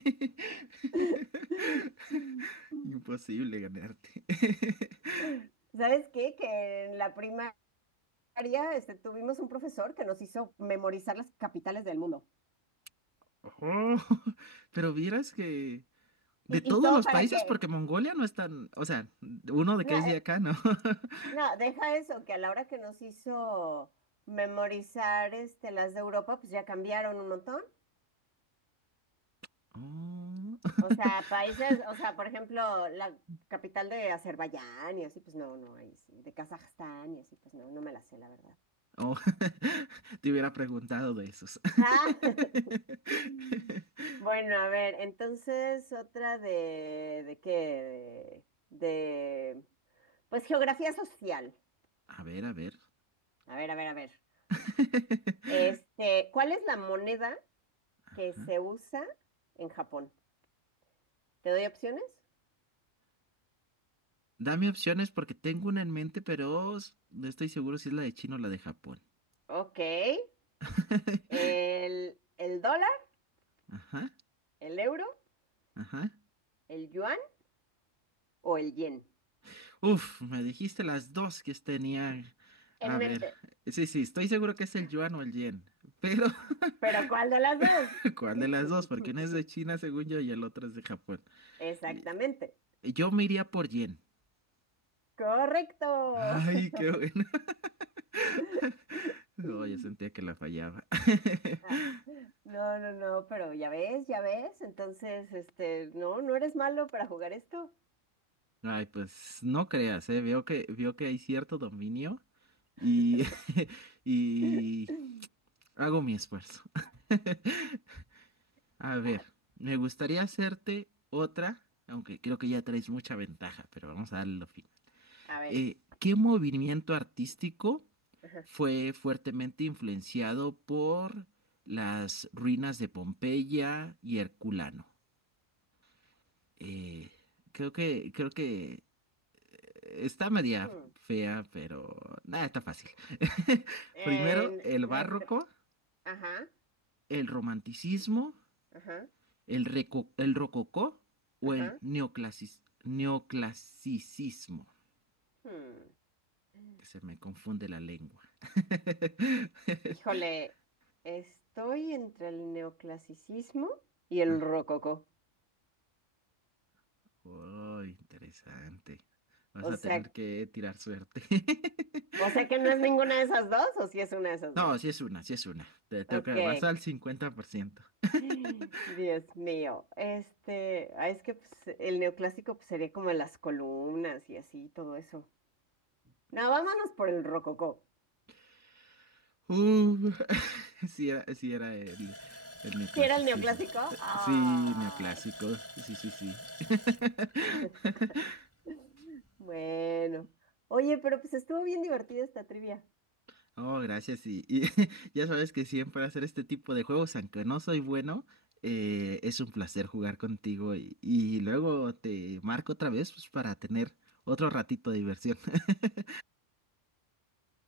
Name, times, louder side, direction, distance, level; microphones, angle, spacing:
voice 1, 0.0-5.4 13.4-15.8 16.5-21.4 29.7-32.1 33.3-33.4 39.0-42.1 42.5-44.3 52.1-52.7 54.5-55.8 58.1-58.5 64.4-69.0 70.6-71.6 73.7-74.1 75.8-76.1 79.4-82.6 82.8-83.3 83.7-85.6 86.0-87.1 87.6-92.0 92.8-94.0 96.2-97.7 98.1-102.0 108.6-112.2 112.8-114.9 115.8-118.2 118.8-119.3 119.6-120.8 121.1-121.6 121.9-124.5 125.1-125.7 126.0-127.8 128.5-131.2 131.7-134.8 136.6-137.1 137.5-138.8 139.8-140.7 141.1-145.5 147.1-148.3 149.5-151.0 151.4-152.5 152.8-154.6 156.8-158.1 158.4-160.2 167.2-169.0 169.5-172.7 173.0-173.2 174.6-177.7 178.0-179.0 188.8-188.9 189.5-193.1 193.3-193.4 194.3-198.5 203.6-208.2 208.6-213.9 214.3-216.2, right 2 dB, 10° right, 2.2 m, -33 dB
voice 2, 1.5-1.8 2.1-2.5 2.7-3.0 5.2-5.5 5.7-7.5 8.4-12.2 16.5-17.5 19.8-20.1 21.3-23.9 24.3-27.7 30.8-33.2 33.5-37.2 37.5-38.4 41.8-42.4 43.1-43.8 44.2-48.4 48.7-49.6 50.3-51.5 53.5-54.1 55.5-57.4 58.2-59.1 59.6-60.1 61.4-62.1 69.5-70.3 71.3-73.0 74.6-75.1 76.7-77.3 78.4-79.0 82.8-83.3 86.8-87.9 88.4-88.5 89.0-89.4 91.6-92.5 95.2-96.8 98.4-98.6 98.9-99.1 99.4-99.9 101.6-101.8 102.1-107.7 112.8-112.9 114.4-114.6 114.9-115.3 119.1-119.2 125.3-125.5 128.2-128.5 140.6-140.8 144.0-144.6 144.9-145.1 146.1-146.5 148.7-149.1 151.6-151.8 155.4-155.9 156.5-156.8 160.1-160.5 161.0-161.3 161.6-163.8 164.1-165.0 169.6-170.0 172.2-174.7 176.1-176.7 178.2-181.4 181.7-185.2 186.3-187.8 193.0-195.2 197.6-197.7 198.7-200.3 200.7-202.8, right 4 dB, 55° right, 2.8 m, -33 dB
Water tap faucet, 191.9-198.4 198.7-198.8 199.2-199.4, equal, 10° left, 6.3 m, -46 dB
omnidirectional pair, 1.3 m